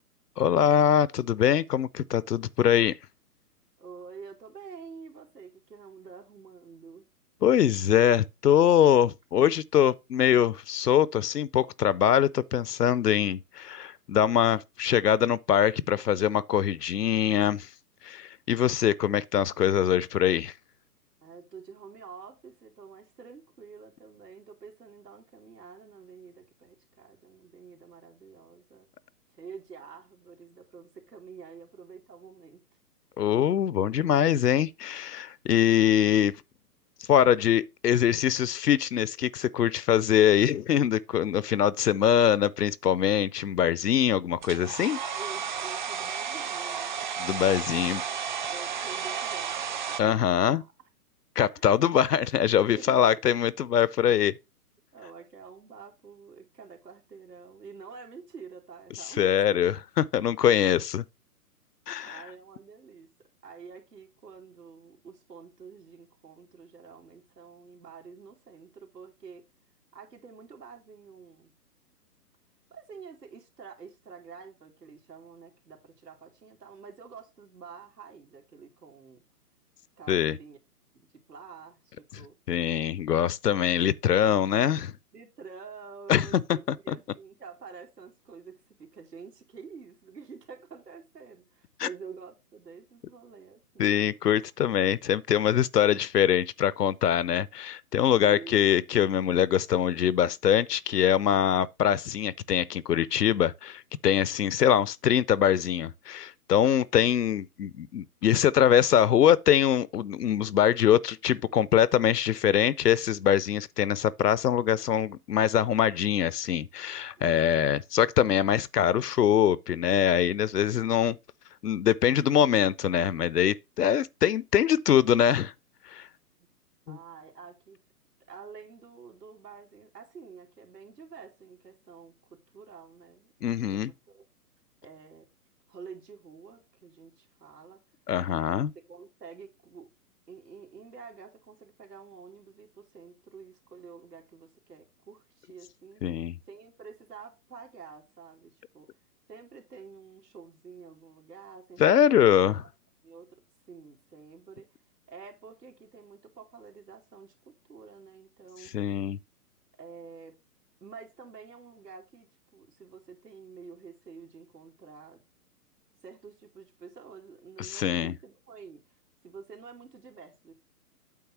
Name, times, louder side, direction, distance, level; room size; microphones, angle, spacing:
voice 1, 0.4-2.9 7.4-17.7 18.0-20.5 33.2-36.3 37.0-45.0 47.2-48.0 50.0-50.6 51.4-54.3 59.2-61.0 61.9-62.2 80.1-80.4 82.5-84.9 86.1-86.4 86.9-87.0 91.8-91.9 93.8-121.2 121.6-125.5 125.9-126.1 126.9-127.0 133.4-133.9 138.1-138.7 146.0-146.4 151.8-152.6 158.7-159.2 167.6-168.1, left 10 dB, 90° left, 0.7 m, -23 dB
voice 2, 3.8-7.1 21.2-28.9 29.3-32.6 41.3-41.4 44.8-47.0 47.5-48.2 48.5-50.7 51.5-51.8 52.7-53.1 54.9-59.6 62.0-63.1 63.4-69.4 69.9-71.5 72.7-79.2 80.0-80.6 80.9-82.4 85.1-94.5 98.2-98.6 117.2-117.7 126.9-127.8 128.3-134.2 134.8-135.2 135.7-137.8 138.2-139.9 140.3-146.0 146.5-148.9 149.3-152.2 153.0-153.3 153.7-154.7 155.1-158.7 159.8-160.3 160.8-165.2 166.0-168.8 169.2-170.5, right 5 dB, 85° right, 3.0 m, -48 dB
Domestic sounds home sounds, 44.4-50.0, right 7 dB, 35° right, 0.5 m, -33 dB
8.5 x 3.3 x 5.8 m
hypercardioid pair, 145°, 46 cm